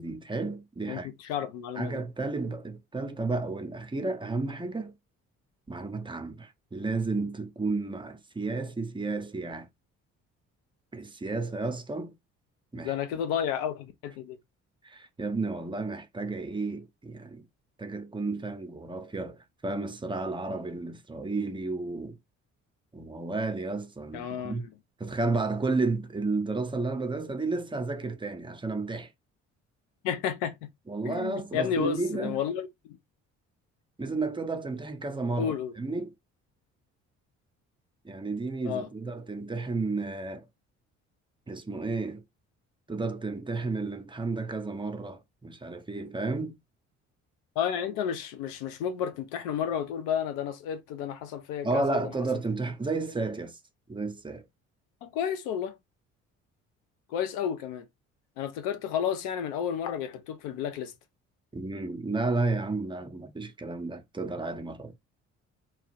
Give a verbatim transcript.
دي حلو، دي ما حاجة. كنتش اعرف المعلومه الحاجة دي. التالت التالتة بقى والأخيرة أهم حاجة، معلومات عامة. لازم تكون سياسي سياسي يعني. السياسة يا اسطى ده انا كده ضايع قوي في الحته دي. يا ابني والله محتاجة ايه يعني، محتاجة تكون فاهم جغرافيا، فاهم الصراع العربي الإسرائيلي و... وموال يا اسطى. انت اه تتخيل بعد كل الد- الدراسة اللي أنا بدرسها دي لسه هذاكر تاني عشان أمتحن؟ والله يا اسطى، يا بس ابني بص الميزة والله. ميزة إنك تقدر تمتحن كذا مرة، قول قول. فاهمني؟ يعني دي ميزة اه تقدر تمتحن، آه، اسمه ايه، تقدر تمتحن الامتحان ده كذا مرة، مش عارف ايه، فاهم؟ اه يعني انت مش مش مش مجبر تمتحنه مره وتقول بقى انا ده انا سقطت، ده انا حصل فيا اه كذا، لا، ده انا تقدر حصل. تمتحن زي السات يا اسطى، زي السات. طب كويس والله، كويس قوي كمان. انا افتكرت خلاص يعني من اول مره بيحطوك في البلاك ليست. مم. لا لا يا عم، لا، ما فيش الكلام ده، تقدر عادي مرة.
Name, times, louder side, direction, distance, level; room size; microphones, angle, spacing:
voice 1, 0.0-1.1 1.8-4.9 5.7-9.7 10.9-12.1 12.7-12.9 14.8-17.4 17.8-22.2 22.9-24.7 25.0-29.1 30.9-32.4 34.0-36.1 38.0-40.5 41.5-42.2 42.9-46.6 51.6-53.6 53.9-54.4 61.5-65.0, right 3 dB, 15° right, 0.7 m, -32 dB
voice 2, 0.9-2.0 12.7-14.4 24.1-24.7 30.0-30.7 31.0-33.0 35.4-35.7 38.6-38.9 47.6-52.1 55.0-55.8 57.1-57.9 58.4-60.9, left 8 dB, 75° left, 0.7 m, -32 dB
3.0 x 2.4 x 3.0 m
hypercardioid pair, 50°, 37 cm